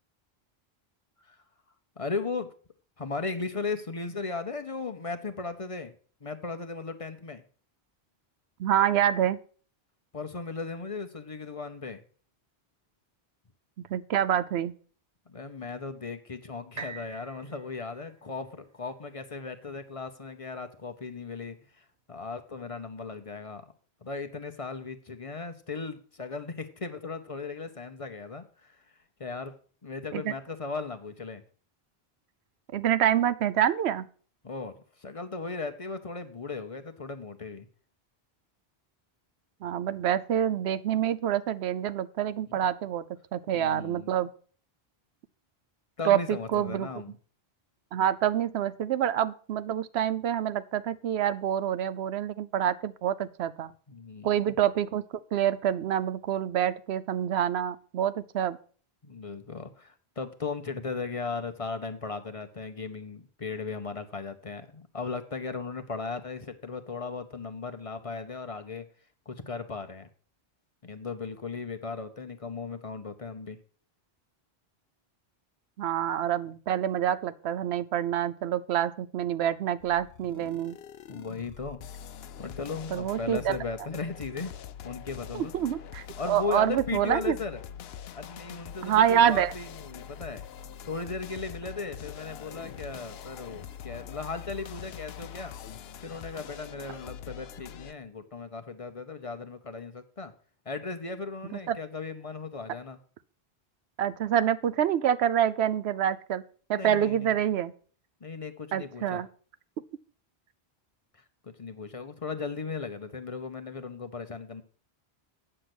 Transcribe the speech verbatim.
अरे वो हमारे इंग्लिश वाले सुनील सर याद है जो मैथ में पढ़ाते थे, मैथ पढ़ाते थे मतलब टेंथ में। हाँ, याद है। परसों मिले थे मुझे सब्जी की दुकान पे। तो क्या बात हुई? अरे मैं तो देख के चौंक गया था यार, मतलब वो याद है कॉप कॉप में कैसे बैठते थे क्लास में कि यार आज कॉपी नहीं मिली, तो आज तो मेरा नंबर लग जाएगा। पता है इतने साल बीत चुके हैं, स्टिल शक्ल देखते मैं थोड़ा थोड़ी देर के लिए सहम सा गया था कि यार मेरे से कोई इतने मैथ का सवाल ना पूछ ले। इतने टाइम बाद पहचान लिया? और शक्ल तो वही रहती है, बस थोड़े बूढ़े हो गए थे, थोड़े मोटे भी। हाँ, बट वैसे देखने में ही थोड़ा सा डेंजर लगता है, लेकिन पढ़ाते बहुत अच्छा थे यार, हम्म। मतलब तब नहीं टॉपिक को समझते थे ना बिल्कुल। हम। हाँ, तब नहीं समझते थे, पर अब मतलब उस टाइम पे हमें लगता था कि यार बोर हो रहे हैं बोर हो रहे हैं, लेकिन पढ़ाते बहुत अच्छा था। कोई भी हम्म। टॉपिक हो उसको क्लियर करना, बिल्कुल बैठ के समझाना, बहुत अच्छा। बिल्कुल। तब तो हम चिढ़ते थे कि यार सारा टाइम पढ़ाते रहते हैं, गेमिंग पीरियड भी हमारा खा जाते हैं। अब लगता है कि यार उन्होंने पढ़ाया था, इस चक्कर में थोड़ा बहुत तो नंबर ला पाए थे और आगे कुछ कर पा रहे हैं। ये तो बिल्कुल ही बेकार होते हैं, निकम्मों में काउंट होते हैं हम भी। हाँ, और अब पहले मजाक लगता था नहीं पढ़ना, चलो क्लासेस में नहीं बैठना, क्लास नहीं लेनी। वही तो। बट चलो पर अब वो पहले चीज से अलग था। बेहतर है चीज़ें उनके बदौलत। और औ- वो याद और है कुछ पीटी बोला वाले कि सर। अरे नहीं, उनसे तो हाँ, बिल्कुल याद है। बात ही नहीं हुई पता है। थोड़ी देर के लिए मिले थे, फिर मैंने बोला क्या सर वो क्या मतलब हाल चाल ही पूछा कैसे हो क्या। फिर उन्होंने कहा बेटा मेरे मतलब तबीयत ठीक नहीं है, घुटनों में काफ़ी दर्द रहता है, ज़्यादा देर में खड़ा नहीं हो सकता। एड्रेस दिया फिर उन्होंने, सर, क्या कभी मन हो तो आ जाना। अच्छा, सर ने पूछा नहीं क्या कर रहा है क्या नहीं कर रहा है आजकल, या नहीं पहले नहीं की नहीं। तरह ही है? नहीं नहीं, कुछ नहीं अच्छा। पूछा। कुछ नहीं पूछा, वो थोड़ा जल्दी में लगे रहे थे मेरे को, मैंने फिर उनको परेशान कर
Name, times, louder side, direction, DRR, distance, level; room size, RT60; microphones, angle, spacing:
voice 1, 2.0-2.5 3.0-5.9 6.2-7.4 10.1-12.0 15.3-23.7 24.0-28.8 29.2-29.5 29.8-31.4 34.4-37.7 43.5-44.1 46.0-47.1 53.9-54.3 59.0-68.8 69.3-70.1 70.8-73.6 81.1-81.8 82.4-84.5 84.8-85.5 86.2-87.6 88.1-90.4 90.8-95.5 96.0-100.3 100.7-103.0 106.7-107.3 108.2-109.2 111.4-114.6, left 4 dB, 35° left, 8 dB, 0.8 m, -37 dB
voice 2, 8.6-9.4 13.9-14.7 30.1-30.3 32.7-34.1 39.6-43.0 43.3-44.3 46.0-46.9 47.9-53.7 54.2-55.0 55.3-58.6 75.8-80.8 82.9-83.6 85.3-87.4 88.8-89.5 101.7-101.8 104.0-106.4 106.7-107.7 108.7-109.3, right 10 dB, 90° right, 15 dB, 0.9 m, -27 dB
sound 1, 16.8-20.7 21.3-21.4, right 4 dB, 40° right, 1.0 m, -46 dB
sound 2, 79.8-97.9, left 9 dB, 75° left, 0.8 m, -44 dB
8.8 x 6.6 x 6.0 m, 0.43 s
omnidirectional pair, 1.1 m